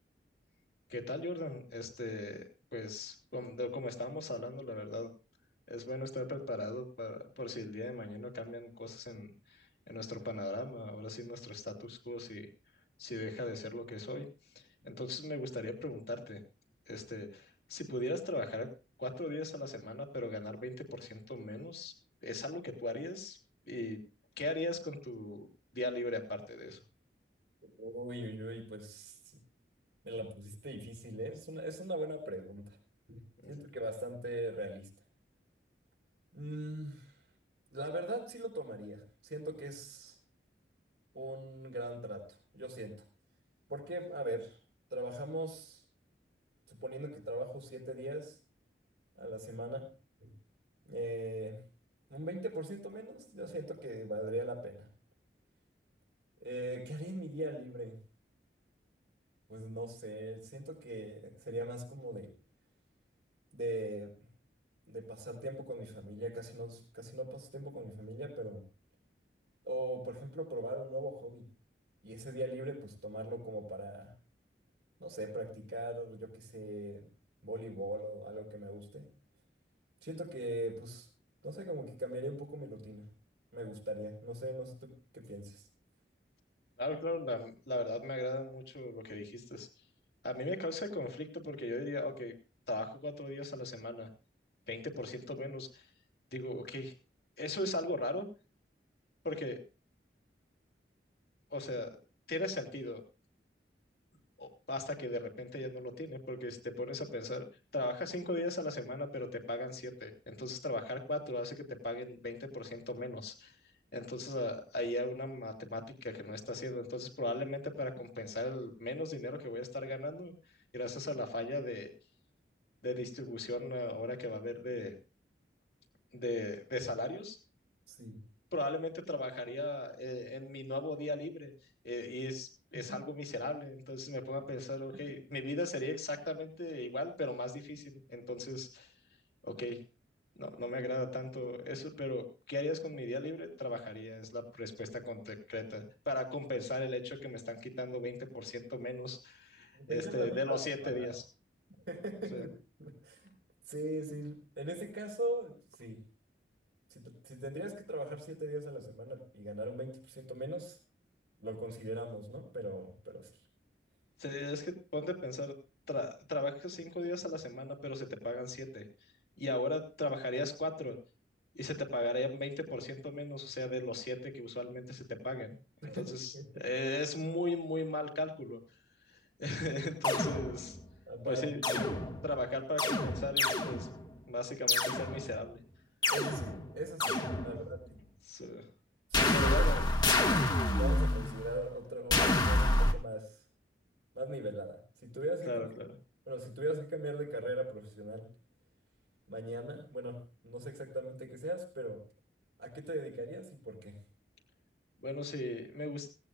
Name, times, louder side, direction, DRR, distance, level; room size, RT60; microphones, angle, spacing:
voice 1, 0.9-2.4 2.7-5.1 5.7-9.3 9.9-12.4 13.0-14.2 14.8-16.4 16.9-18.7 19.0-21.9 22.2-23.4 23.7-24.0 24.4-25.5 25.7-26.8 86.8-89.7 90.2-92.3 92.7-94.1 94.7-95.8 96.3-96.9 97.4-98.3 99.2-99.6 101.5-101.9 102.3-103.0 104.4-107.4 107.7-113.5 113.9-120.3 120.7-121.9 122.8-124.9 126.1-127.4 128.5-131.5 131.8-138.9 139.4-139.8 140.4-151.2 152.3-152.5 164.2-165.5 165.9-168.8 169.4-171.0 171.5-175.6 175.9-178.6 179.1-180.8 181.2-183.9 184.3-185.6 187.3-187.5 188.2-188.7 189.3-189.8 195.5-195.9 205.0-206.1, left 1 dB, 65° left, 2 dB, 3.0 m, -38 dB
voice 2, 27.6-29.4 30.0-32.8 33.1-34.9 36.3-37.1 37.7-40.1 41.1-43.0 43.7-44.6 44.9-45.8 46.7-48.4 49.2-49.9 50.2-50.3 50.8-51.6 52.1-54.9 56.4-58.0 59.5-62.3 63.5-64.1 64.9-68.7 69.6-71.5 72.0-74.1 75.0-77.1 77.4-79.1 80.0-81.1 81.4-83.1 83.5-85.6 127.9-128.2 132.7-133.0 149.7-151.1 151.9-152.5 152.8-153.3 153.7-156.0 156.9-160.8 161.4-163.3 175.8-176.7 181.1-181.8 186.1-187.8 189.1-189.7 190.6-193.4 194.1-195.7 196.3-198.3 199.3-202.0 202.6-204.0, right 1 dB, 80° right, 3 dB, 4.7 m, -40 dB
sound 1, 180.0-180.8 181.6-182.4 182.8-184.1 184.7-185.4 186.0-187.9 189.1-191.6 192.1-192.9, left 2 dB, 25° left, 1.7 m, -29 dB
17.5 x 17.5 x 2.5 m, 0.31 s
head